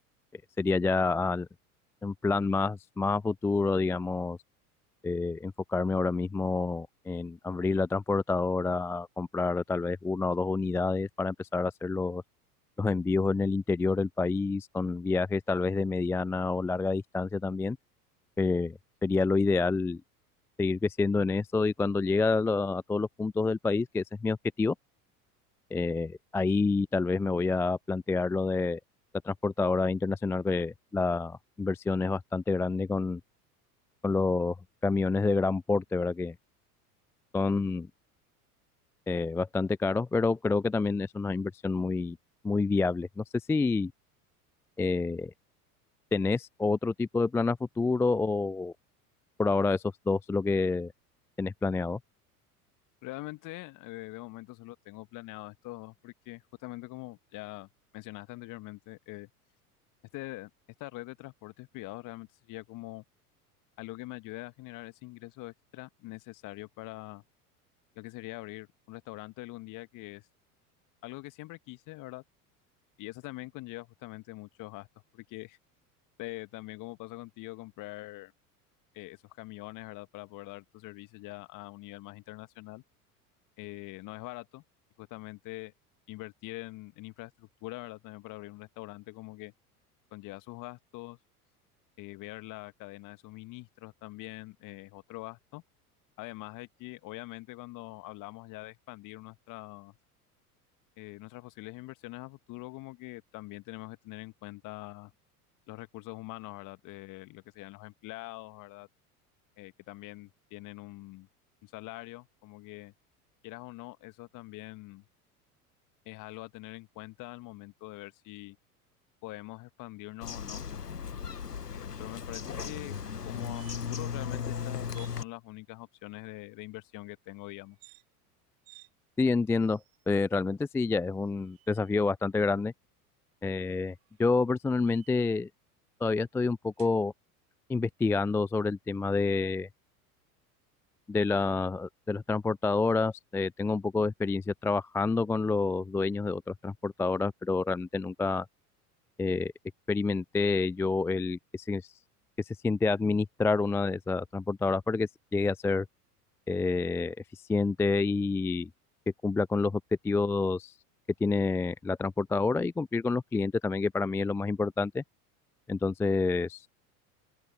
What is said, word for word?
Eh, sería ya al- en plan más, más a futuro, digamos, eh, enfocarme ahora mismo en abrir la transportadora, comprar tal vez una o dos unidades para empezar a hacer los, los envíos en el interior del país, con viajes tal vez de mediana o larga distancia también. Eh, sería lo ideal seguir creciendo en eso y cuando llega a, lo- a todos los puntos del país, que ese es mi objetivo, eh, ahí tal vez me voy a plantear lo de la transportadora internacional, que la inversión es bastante grande con, con los camiones de gran porte, ¿verdad? Que son eh, bastante caros, pero creo que también es una inversión muy, muy viable. No sé si eh, tenés otro tipo de plan a futuro o por ahora esos dos lo que tenés planeado. Realmente, eh, de momento solo tengo planeado estos dos porque justamente como ya mencionaste anteriormente, eh, este, esta red de transportes privados realmente sería como algo que me ayude a generar ese ingreso extra necesario para lo que sería abrir un restaurante algún día, que es algo que siempre quise, ¿verdad? Y eso también conlleva justamente muchos gastos, porque eh, también como pasa contigo, comprar eh, esos camiones, ¿verdad? Para poder dar tu servicio ya a un nivel más internacional, eh, no es barato. Y justamente invertir en, en infraestructura, ¿verdad? También para abrir un restaurante como que conlleva sus gastos, eh, ver la cadena de suministros también eh, es otro gasto. Además de que obviamente cuando hablamos ya de expandir nuestras, eh, nuestras posibles inversiones a futuro, como que también tenemos que tener en cuenta los recursos humanos, ¿verdad? Eh, lo que serían los empleados, ¿verdad? Eh, que también tienen un, un salario, como que quieras o no, eso también es algo a tener en cuenta al momento de ver si podemos expandirnos o no. Eh, pero me parece que como a futuro realmente estas dos son las únicas opciones de, de inversión que tengo, digamos. Sí, entiendo. Eh, realmente sí, ya es un desafío bastante grande. Eh, yo personalmente todavía estoy un poco investigando sobre el tema de, de la, de las transportadoras. Eh, tengo un poco de experiencia trabajando con los dueños de otras transportadoras, pero realmente nunca eh, experimenté yo el que se, que se siente administrar una de esas transportadoras para que llegue a ser eh, eficiente y que cumpla con los objetivos que tiene la transportadora y cumplir con los clientes también, que para mí es lo más importante. Entonces,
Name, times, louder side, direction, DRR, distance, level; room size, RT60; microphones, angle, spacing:
voice 1, 0.6-1.5 2.0-4.4 5.0-12.2 12.8-17.8 18.4-20.0 20.6-24.7 25.7-28.8 29.2-33.2 34.0-34.6 34.8-36.4 37.3-37.9 39.1-42.2 42.4-43.9 44.8-45.3 46.1-48.7 49.4-50.9 51.4-52.0 129.2-129.8 130.1-132.7 133.4-133.9 134.2-135.5 136.0-137.1 137.7-139.7 141.1-148.5 149.2-149.5 149.9-151.9 152.4-155.9 156.5-158.7 159.2-160.7 161.2-165.0 165.7-166.7, left 3 dB, 5° left, 0.4 m, -28 dB
voice 2, 53.0-57.7 57.9-59.3 60.1-60.5 60.8-63.0 63.8-67.2 67.9-70.3 71.0-72.2 73.0-74.9 75.1-75.6 76.2-78.3 78.9-82.8 83.6-84.6 85.0-85.7 86.1-89.5 90.1-91.2 92.0-95.6 96.2-100.0 101.0-105.1 105.7-108.9 109.6-111.3 111.6-112.9 113.4-115.0 116.0-118.6 119.2-120.7 121.7-123.0 123.2-127.8, left 21 dB, 40° left, 1.8 m, -44 dB
Bird vocalization bird call bird song, 120.2-125.2, left 7 dB, 85° left, 1.2 m, -36 dB
sound 1, 123.2-124.1 124.4-124.5 124.9-125.2 127.7-128.0 128.6-128.9 129.6-130.2 131.1-131.9 133.8-135.4 136.8-137.0, right 19 dB, 60° right, 4.4 m, -59 dB
open air
figure-of-eight pair, 80°, 46 cm